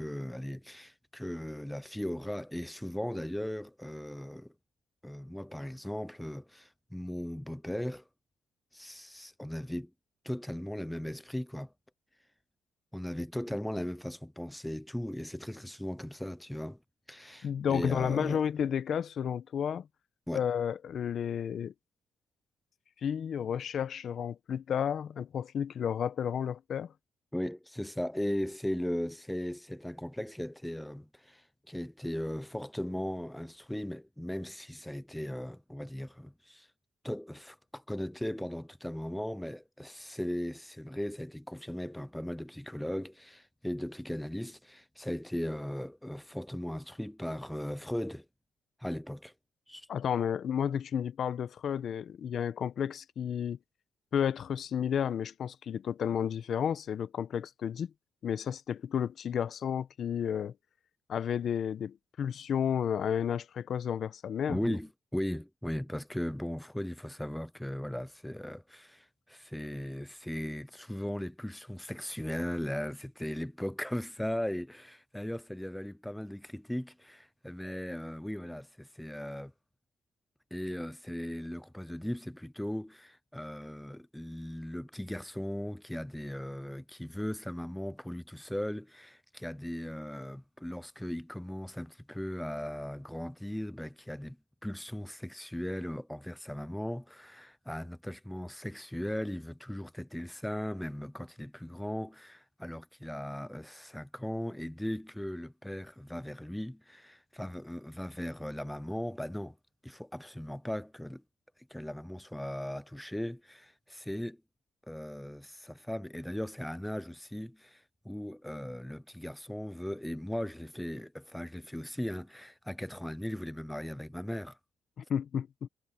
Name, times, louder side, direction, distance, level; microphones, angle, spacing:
voice 1, 0.0-4.5 5.0-8.0 8.7-9.9 10.2-11.7 12.9-16.8 17.1-18.4 20.3-20.4 27.3-36.7 37.0-48.3 48.8-49.3 49.7-49.9 64.5-79.5 80.5-94.4 94.6-109.6 109.8-111.2 111.7-114.4 114.9-124.6, left 1 dB, 5° left, 0.4 m, -38 dB
voice 2, 17.4-19.9 20.3-21.7 23.0-26.9 49.9-53.6 54.1-57.9 58.2-60.5 61.1-64.8 125.0-125.7, left 8 dB, 60° left, 0.8 m, -32 dB
cardioid pair, 105°, 0 cm